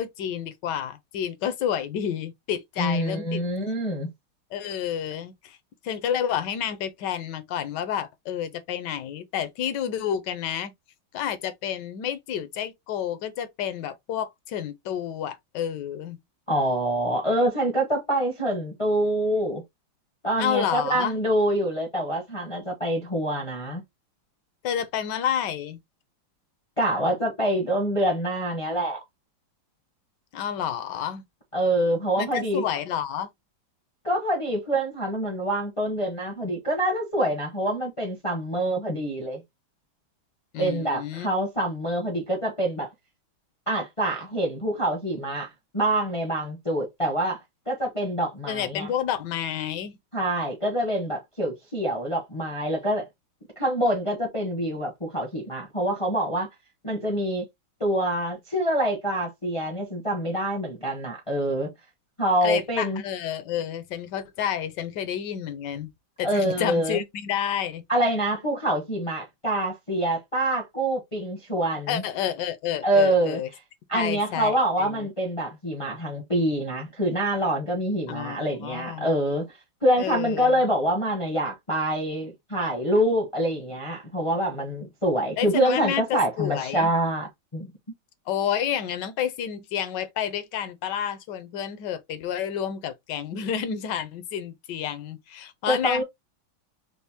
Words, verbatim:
จีนดีกว่าจีนก็สวยดีติดใจอืเริ่มติดมเออฉันก็เลยบอกให้นางไปแพลนมาก่อนว่าแบบเออจะไปไหนแต่ที่ดูดูกันนะก็อาจจะเป็นไม่จิ๋วใจโกก็จะเป็นแบบพวกเฉินตูอ่ะเอออ๋อเออฉันก็จะไปเฉินตูตอนเนี้ยเอาเหรอกำลังดูอยู่เลยแต่ว่าฉันน่ะจะไปทัวร์นะเธอจะไปเมื่อไหร่กะว่าจะไปต้นเดือนหน้าเนี้ยแหละเอาเหรอเออเพราะว่าพอดี มันจะสวยเหรอก็พอดีเพื่อนฉันน่ะมันว่างต้นเดือนหน้าพอดีก็น่าจะสวยนะเพราะว่ามันเป็นซัมเมอร์พอดีเลยอืเป็นแบบเข้ามซัมเมอร์พอดีก็จะเป็นแบบอาจจะเห็นภูเขาหิมะบ้างในบางจุดแต่ว่าก็จะเป็นดอกไม้ส่วนใหญ่เป็นอะพวกดอกไม้ใช่ก็จะเป็นแบบเขียวๆดอกไม้แล้วก็ข้างบนก็จะเป็นวิวแบบภูเขาหิมะเพราะว่าเขาบอกว่ามันจะมีตัวชื่ออะไรกลาเซียเนี่ยฉันจำไม่ได้เหมือนกันน่ะเออเขาอะไรเป็น ปะเออเออฉันเข้าใจฉันเคยได้ยินเหมือนกันแต่เฉันจำชื่อออไม่ได้อะไรนะภูเขาหิมะกาเซียต้ากู้ปิงชวนเออเออเออเออเออเอออัใช่นเนี้ยใช่เขาบอกเออว่ามันเป็นแบบหิมะทั้งปีนะคือหน้าร้อนก็มีหิอ๋มะอะไรเงี้ยอเออเพื่อนเฉันมันก็เลยออบอกว่ามันน่ะอยากไปถ่ายรูปอะไรอย่างเงี้ยเพราะว่าแบบมันสวยเอ้ยฉันคือเพื่อนฉันว่าน่าจะก็สายธรรมสวยชาติโอ้ยอย่างนั้นต้องไปซินเจียงไว้ไปด้วยกันปะล่าชวนเพื่อนเธอไปด้วยร่วมกับแก๊งเพื่อนฉันซินเจียงเพราะก็ต้อง นาง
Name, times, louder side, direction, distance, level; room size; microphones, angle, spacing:
voice 1, 0.0-3.4 4.5-5.6 5.8-10.7 11.1-16.2 20.4-21.2 24.6-25.8 30.3-31.2 32.2-33.3 40.5-41.3 48.5-50.0 62.4-65.9 66.2-67.8 71.9-73.5 73.9-75.1 78.1-79.1 80.0-80.6 85.4-86.9 88.3-96.0, left 9 dB, 70° left, 1.1 m, -30 dB
voice 2, 2.8-4.1 16.5-19.6 20.2-23.8 26.8-29.0 31.5-32.6 34.0-39.4 40.6-42.9 43.7-47.4 47.7-48.9 50.1-53.1 53.6-56.5 56.8-57.4 57.8-61.7 62.2-63.0 66.2-67.0 67.9-72.0 72.8-73.4 73.9-79.5 79.8-87.7 95.7-96.0, right 1 dB, 30° left, 0.5 m, -26 dB
5.3 x 2.1 x 2.7 m
omnidirectional pair, 2.2 m